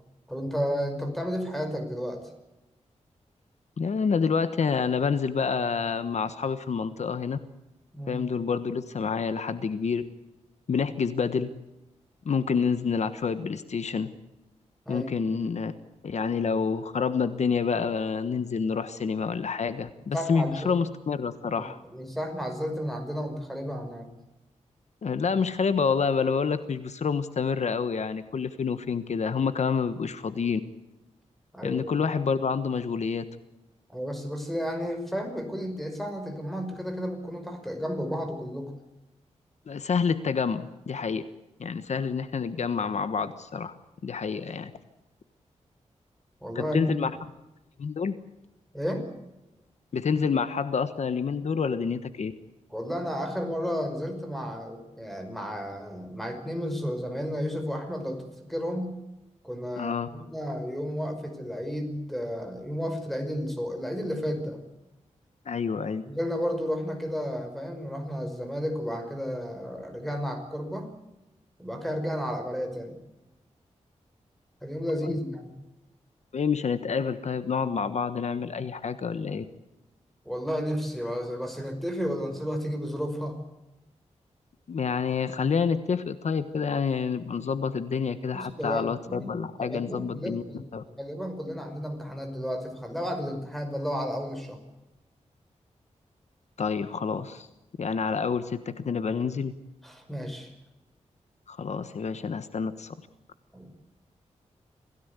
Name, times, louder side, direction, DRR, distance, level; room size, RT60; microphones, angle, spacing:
voice 1, 0.3-2.3 7.9-8.2 14.9-15.1 20.1-20.7 21.5-24.1 31.5-31.8 33.9-38.7 46.4-47.0 48.7-49.1 52.7-59.0 59.4-64.6 66.0-70.9 71.6-73.0 74.6-75.5 80.3-83.4 88.3-90.6 91.0-94.6 99.8-100.6 103.5-103.7, equal, ahead, 6 dB, 5.5 m, -32 dB
voice 2, 3.8-7.4 8.1-10.0 10.7-11.5 12.2-14.1 14.9-15.7 16.0-21.8 25.0-30.6 31.6-33.2 39.7-41.2 41.6-43.8 44.0-44.7 46.5-47.1 47.8-48.1 49.9-52.3 59.8-60.1 65.4-66.0 75.0-75.1 76.3-79.4 84.7-90.4 90.7-90.8 96.6-97.5 97.8-99.5 101.5-102.9, left 5 dB, 65° left, 11 dB, 1.3 m, -28 dB
27.0 x 17.0 x 8.3 m, 0.98 s
wide cardioid pair, 110°, 12 cm